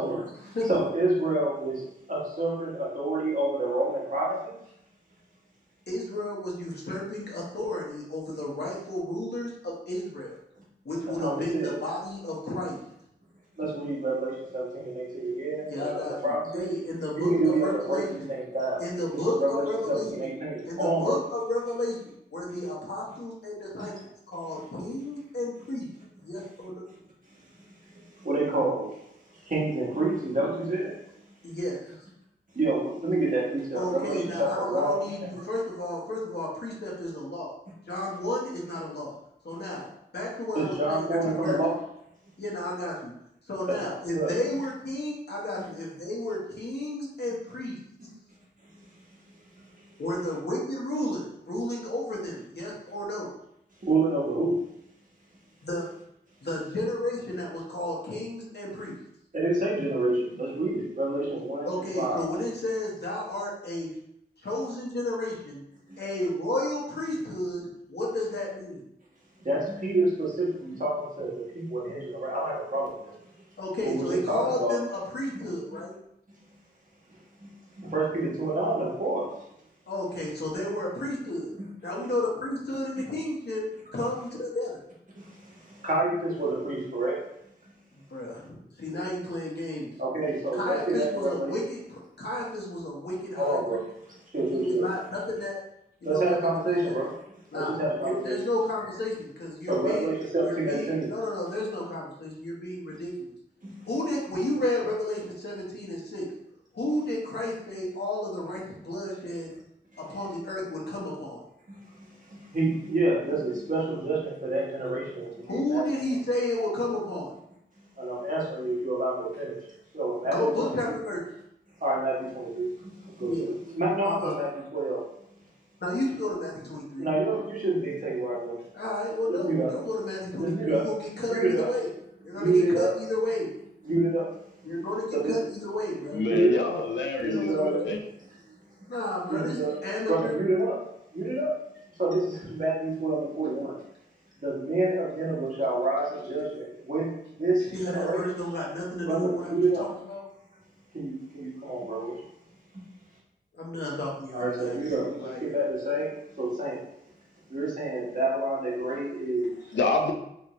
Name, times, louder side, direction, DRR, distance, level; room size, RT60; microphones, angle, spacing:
voice 1, 0.0-4.6 11.1-11.8 13.6-16.7 17.1-18.8 19.1-21.2 23.8-23.9 27.6-27.7 27.9-29.0 29.4-31.0 32.5-35.3 40.5-41.8 43.7-43.8 44.1-44.3 45.6-45.7 48.6-48.7 49.1-49.2 49.5-49.8 53.8-54.6 59.3-62.2 65.9-66.0 69.4-73.4 73.8-74.8 75.3-75.4 75.7-75.8 77.1-77.5 77.8-79.3 81.6-81.7 83.0-83.1 85.1-87.2 90.0-91.5 93.4-93.9 94.3-95.0 96.0-98.4 99.7-101.1 103.6-103.7 111.7-115.9 118.0-119.7 119.9-120.8 121.8-125.0 127.0-128.6 129.3-129.7 130.4-130.9 131.3-131.7 132.3-132.9 133.8-134.7 135.1-135.4 136.2-136.7 137.2-137.8 138.8-138.9 139.3-139.8 140.1-140.8 141.1-141.6 141.9-143.8 144.4-147.1 147.4-148.2 149.0-149.9 150.9-152.2 154.3-156.8 157.5-159.7, right 2 dB, 45° right, -5 dB, 1.4 m, -28 dB
voice 2, 5.9-10.3 10.8-12.8 15.6-18.3 18.8-20.1 20.7-22.0 22.3-25.9 26.2-26.8 31.4-32.0 33.7-37.5 37.8-39.1 39.4-39.9 40.1-41.1 41.4-41.6 42.4-43.1 43.5-47.8 50.0-53.3 55.6-55.9 56.4-59.0 61.6-63.9 64.4-65.6 66.0-68.8 73.6-75.9 79.9-81.5 81.8-83.6 83.9-84.8 87.9-89.9 90.5-93.6 94.5-95.6 96.0-96.9 97.5-97.8 98.0-100.1 100.4-103.3 103.8-106.3 106.7-109.5 110.0-111.4 115.5-117.3 120.3-121.2 123.3-123.5 124.0-124.3 125.8-127.1 128.7-131.9 132.2-133.5 134.6-136.2 137.2-137.6 138.9-140.4 147.7-150.2 153.6-155.5, left 1 dB, 65° left, -4 dB, 1.2 m, -32 dB
voice 3, 136.1-138.0 159.7-160.1, left 3 dB, 85° left, 3 dB, 0.4 m, -27 dB
3.4 x 2.8 x 3.0 m, 0.77 s
cardioid pair, 50°, 18 cm